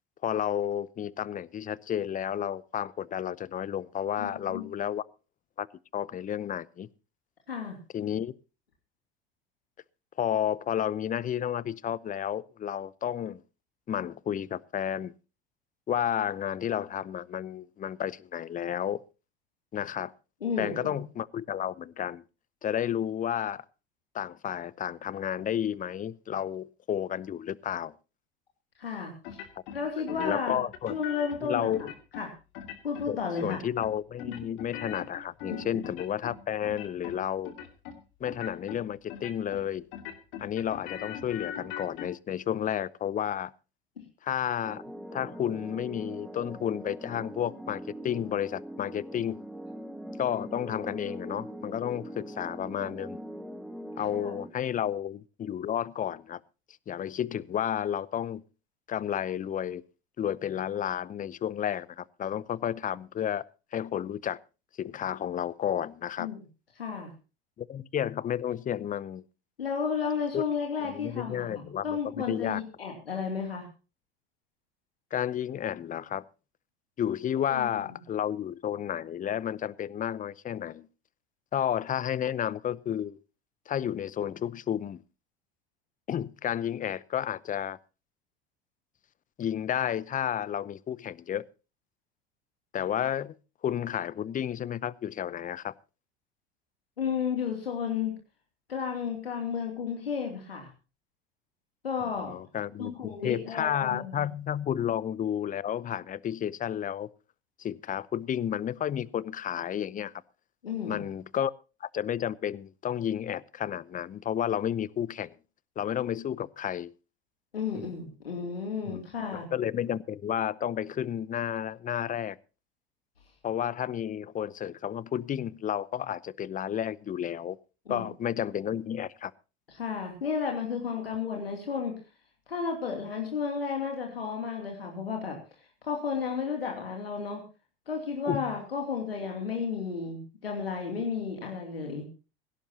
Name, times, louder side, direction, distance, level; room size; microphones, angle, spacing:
voice 1, 0.2-5.0 5.6-5.7 5.9-6.9 7.9-8.3 10.2-13.4 13.9-15.1 15.9-19.0 19.7-20.1 20.6-22.2 22.6-23.6 24.1-27.9 30.1-31.0 31.4-31.9 33.1-37.5 38.2-39.9 40.4-43.5 44.2-44.8 45.1-49.4 50.2-53.2 54.0-56.4 56.9-58.4 58.9-59.8 60.2-63.4 63.7-64.4 64.8-66.3 67.6-69.2 70.3-70.4 70.8-72.0 72.3-72.6 75.1-76.2 77.0-80.9 81.5-83.2 83.7-85.0 86.1-87.8 89.4-91.4 92.7-93.4 93.6-95.7 102.0-107.1 107.6-110.1 110.9-111.5 111.8-115.4 115.8-116.9 117.8-117.9 118.9-119.0 119.3-122.4 123.4-127.6 127.9-129.3 138.3-138.5, left 10 dB, 25° left, 0.7 m, -31 dB
voice 2, 4.2-4.6 7.5-7.8 20.4-21.0 28.8-29.1 29.7-30.6 30.9-31.7 32.1-32.3 32.8-33.6 34.3-34.4 35.5-35.6 54.1-54.3 66.2-66.4 66.8-67.1 69.6-73.7 77.4-77.8 97.0-98.1 98.7-100.7 101.8-102.4 102.8-104.3 110.6-111.0 117.5-119.5 127.9-128.1 129.7-131.9 132.5-135.4 135.8-137.4 137.9-142.1, left 6 dB, 85° left, 2.7 m, -33 dB
sound 1, 29.2-29.8 30.1-31.4 31.7-32.2 32.5-33.1 33.4-33.9 34.2-36.4 36.6-37.2 37.4-38.0 38.3-38.8 39.1-39.6 39.9-42.1, left 9 dB, 60° left, 2.6 m, -40 dB
sound 2, 44.6-54.5, equal, ahead, 2.2 m, -42 dB
17.0 x 17.0 x 2.9 m
figure-of-eight pair, 75°, 29 cm